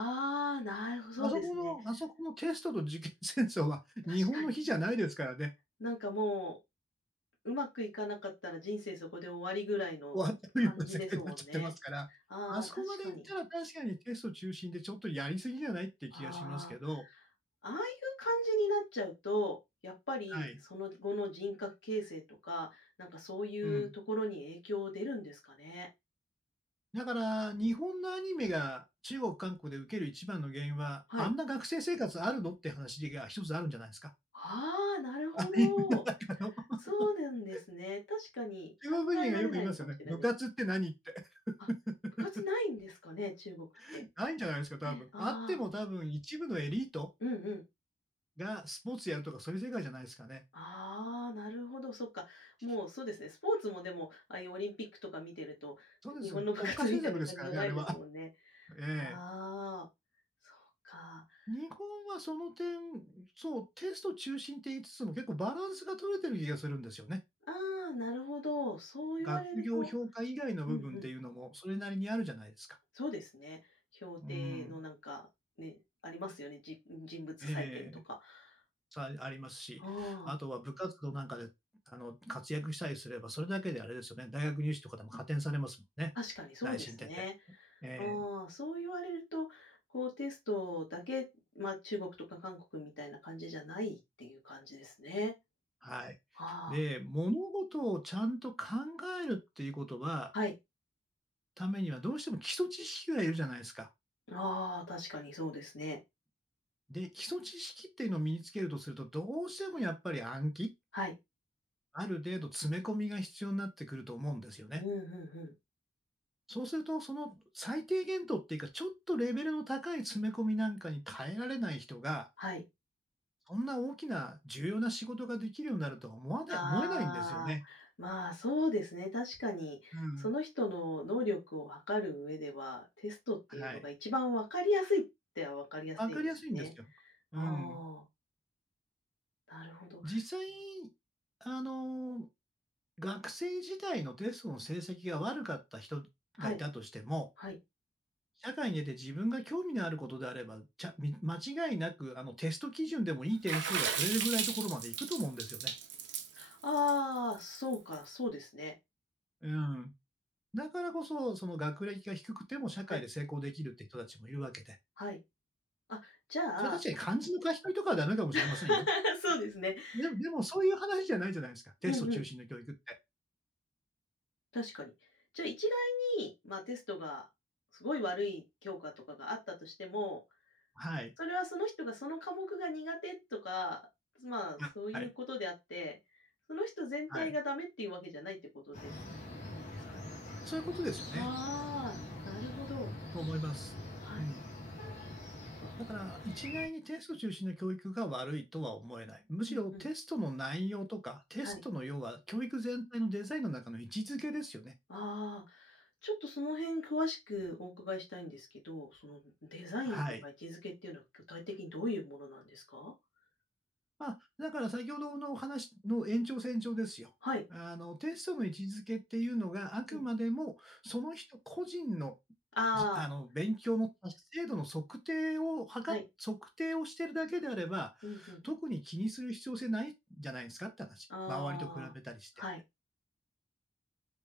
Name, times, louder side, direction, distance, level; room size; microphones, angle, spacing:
voice 1, 0.0-1.7 4.1-4.5 5.8-6.6 7.4-10.2 10.7-11.7 12.3-13.2 16.1-16.7 17.6-19.6 19.8-25.9 31.1-31.3 34.3-36.0 36.9-39.7 40.0-40.2 42.2-43.7 43.9-44.0 44.8-45.6 47.2-47.6 50.5-55.9 56.2-58.3 58.6-58.7 59.0-59.9 60.4-61.2 67.5-69.9 70.7-71.1 72.9-73.6 74.0-75.2 75.6-75.7 76.0-77.9 78.2-78.5 79.8-80.3 86.1-87.7 88.0-91.2 91.5-95.3 96.4-96.8 100.3-100.5 104.3-106.0 110.9-111.1 114.7-115.5 122.4-122.6 126.5-135.0 135.3-136.7 137.3-138.0 139.5-140.1 146.4-146.6 147.4-147.6 156.4-158.7 162.9-163.0 165.0-165.2 165.9-166.8 168.3-170.1 171.9-172.2 174.5-174.9 175.3-177.2 177.8-180.2 181.2-183.8 184.2-185.9 186.5-188.4 188.7-188.9 189.5-190.1 191.1-192.9 194.0-194.3 195.6-195.7 199.5-199.8 201.4-201.6 204.9-209.2 209.5-211.0 211.3-212.9 217.2-217.4 219.9-220.0 222.6-223.0 225.9-226.0 228.0-228.4 231.1-231.9 232.4-232.6, left 1 dB, 85° left, 1.3 m, -38 dB
voice 2, 1.2-3.8 4.1-5.5 10.1-11.2 11.5-12.1 12.5-17.0 20.3-20.6 23.6-23.9 26.9-34.1 35.3-36.0 36.4-36.8 38.8-41.2 41.5-42.1 43.8-47.1 48.4-50.4 56.0-57.9 58.7-59.2 61.5-67.2 69.2-72.7 74.2-74.8 77.4-78.0 78.9-81.5 81.9-86.1 86.6-87.3 87.8-88.2 95.8-96.1 96.7-100.3 101.6-103.9 106.9-110.7 111.9-114.8 116.5-122.3 123.5-127.6 129.9-130.3 133.6-133.8 136.0-136.9 137.3-137.8 140.0-140.9 141.4-142.3 143.0-146.1 146.4-147.3 148.4-155.7 159.4-159.9 160.5-164.8 166.6-168.7 169.9-173.0 180.8-181.1 184.6-185.1 187.1-187.3 190.5-191.3 193.1-193.7 194.2-194.4 195.8-204.7 209.9-210.2 214.0-217.1 217.5-222.1 222.7-232.3, equal, ahead, 0.5 m, -37 dB
Water / Splash splatter, 153.5-157.9, right 7 dB, 70° right, 0.6 m, -36 dB
sound 1, 188.7-196.7, left 1 dB, 40° left, 0.9 m, -44 dB
3.3 x 2.2 x 3.3 m
head